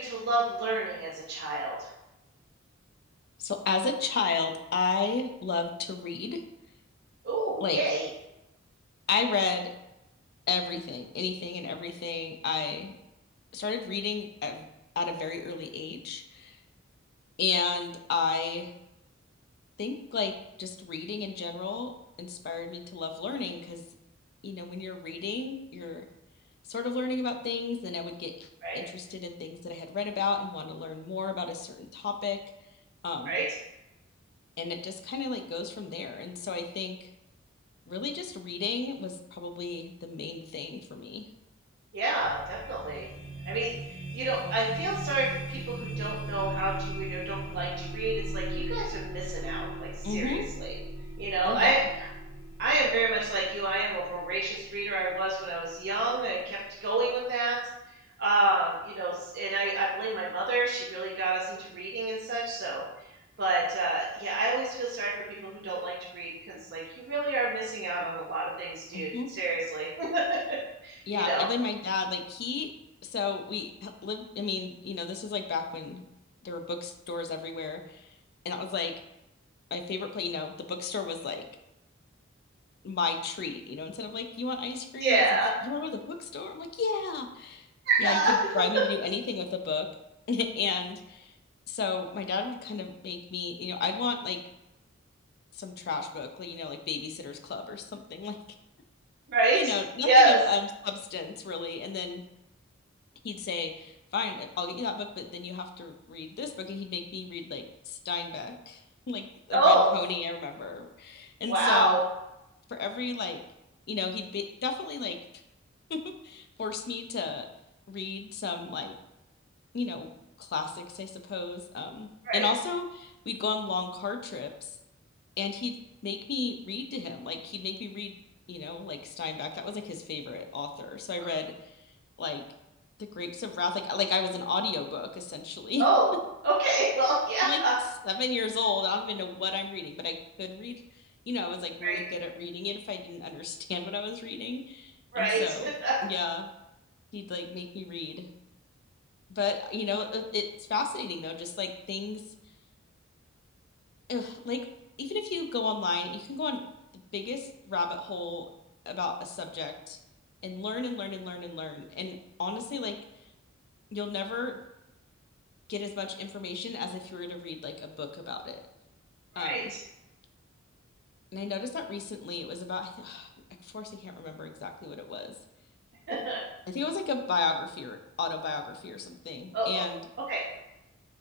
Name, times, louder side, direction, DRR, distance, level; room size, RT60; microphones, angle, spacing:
voice 1, 0.0-1.8 7.2-8.1 28.6-28.8 33.3-33.4 41.9-43.1 43.5-43.7 44.1-50.7 51.2-51.8 52.6-57.6 58.2-62.8 63.4-71.5 85.0-85.5 87.9-88.5 99.3-99.7 100.0-100.4 109.5-109.9 111.5-112.0 122.3-122.5 135.8-136.1 136.4-137.7 141.8-142.0 145.1-145.9 169.3-169.8 176.1-176.4 179.5-179.8 180.3-180.4, right 2 dB, 55° right, -5 dB, 0.6 m, -27 dB
voice 2, 3.4-6.4 7.6-7.8 9.1-9.7 10.5-12.9 13.5-14.6 15.0-16.6 17.4-18.7 19.8-20.3 20.6-21.9 22.2-23.8 24.4-26.1 26.7-28.5 28.7-32.4 33.0-33.4 34.6-37.1 37.9-41.3 50.0-50.5 51.4-51.8 68.9-69.3 71.1-72.7 73.0-76.1 76.4-78.1 78.4-78.9 79.7-81.4 82.8-85.3 85.6-87.7 88.0-89.9 90.3-91.3 91.7-94.4 95.5-98.4 99.5-102.2 103.2-112.0 112.7-113.4 113.9-115.2 115.9-117.5 117.9-119.0 119.7-120.1 120.4-124.7 125.4-125.8 126.0-128.2 128.5-131.5 132.2-132.4 133.0-135.8 137.4-137.6 138.0-140.8 141.3-145.7 146.0-146.5 147.1-148.3 149.3-152.2 154.1-154.6 155.0-156.6 156.9-158.5 158.9-160.0 160.4-163.0 163.9-164.6 165.7-168.6 169.4-169.7 171.3-173.3 173.6-175.3 176.7-180.0, left 5 dB, 50° left, 7 dB, 0.4 m, -33 dB
sound 1, 42.2-56.2, right 1 dB, 5° right, 1.2 m, -39 dB
4.9 x 2.6 x 2.5 m, 0.88 s
head